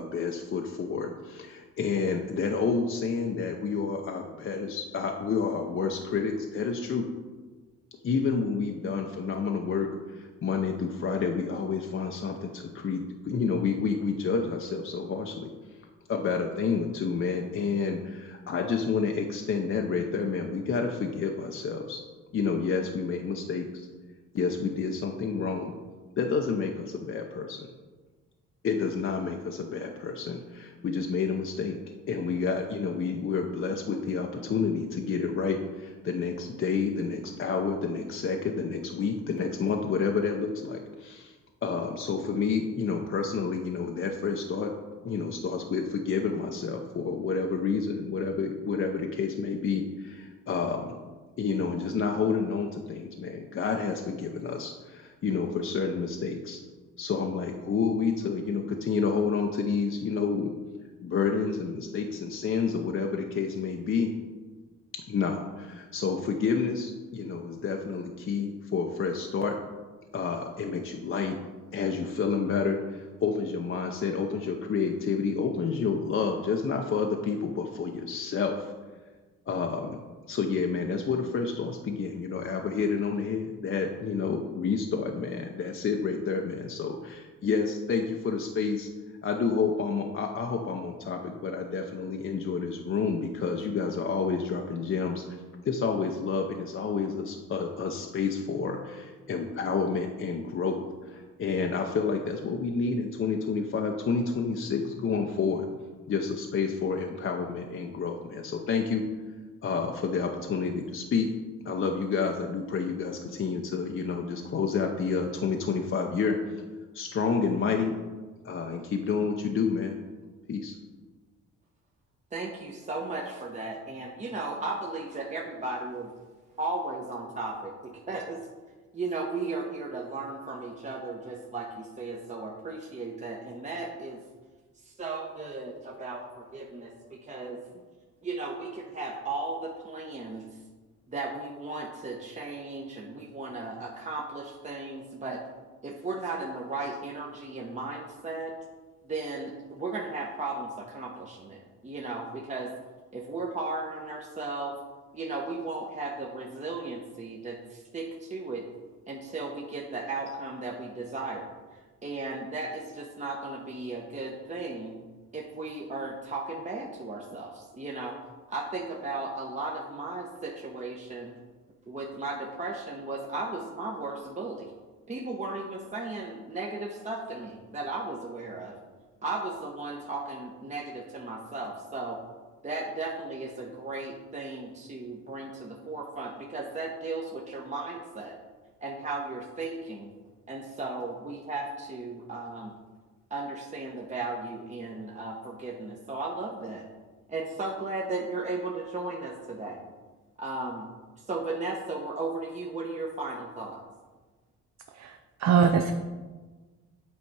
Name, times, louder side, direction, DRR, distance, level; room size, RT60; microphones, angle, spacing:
voice 1, 0.0-7.0 8.0-15.5 16.1-22.0 22.3-23.9 24.3-25.7 26.2-27.7 28.6-31.8 32.1-41.4 41.6-44.7 45.0-50.9 51.4-56.6 57.0-60.6 61.0-64.1 65.1-69.6 70.1-71.4 71.7-78.7 79.5-80.0 80.3-88.9 89.2-95.2 95.6-105.7 106.1-109.0 109.6-111.3 111.6-116.4 116.9-117.9 118.4-119.9 120.5-120.8, left 5 dB, 45° left, 3 dB, 0.7 m, -29 dB
voice 2, 122.3-126.1 126.6-128.4 128.9-134.2 134.8-137.6 138.2-140.4 141.1-145.4 145.8-148.5 149.0-152.7 153.1-154.7 155.1-158.6 159.1-161.5 162.0-165.0 165.3-168.2 168.5-171.4 171.9-174.7 175.1-178.8 179.2-182.2 182.6-188.4 188.8-190.1 190.5-192.7 193.3-196.8 197.3-199.8 200.4-200.9 201.3-203.8, right 3 dB, 25° right, -1 dB, 0.9 m, -35 dB
voice 3, 205.0-205.9, right 6 dB, 60° right, 6 dB, 0.6 m, -23 dB
8.5 x 4.2 x 4.7 m, 1.3 s
cardioid pair, 90°, 30 cm